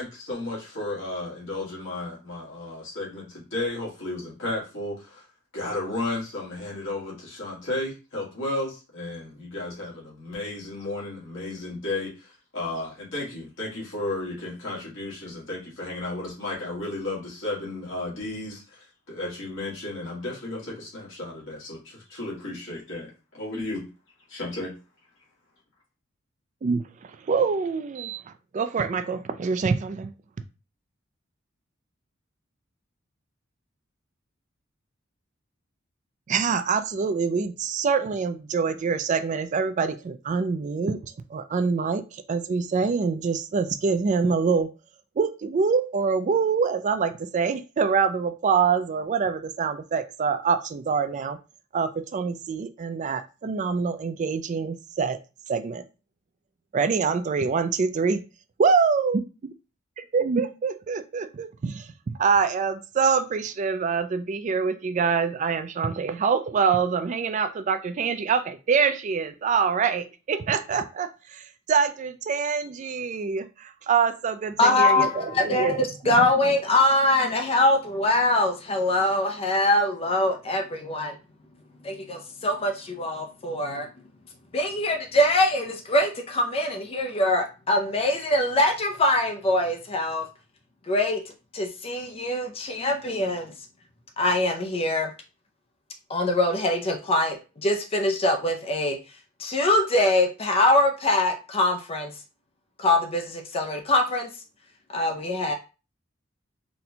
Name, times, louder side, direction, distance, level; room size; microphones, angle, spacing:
voice 1, 0.0-5.2 5.5-23.9 24.3-24.8, left 2 dB, 65° left, 1.5 m, -33 dB
voice 2, 26.6-30.1 36.3-44.7 45.2-51.4 51.7-55.2 55.5-55.8 56.7-58.2 58.6-59.2 60.1-75.8 76.1-76.3, right 5 dB, 40° right, 0.3 m, -25 dB
voice 3, 74.6-81.2 81.8-83.9 84.5-90.3 90.9-91.2 91.5-93.5 94.2-95.1 96.1-99.0 99.4-102.1 102.8-104.3 104.9-105.5, left 1 dB, 30° left, 0.5 m, -23 dB
4.1 x 2.2 x 2.7 m
head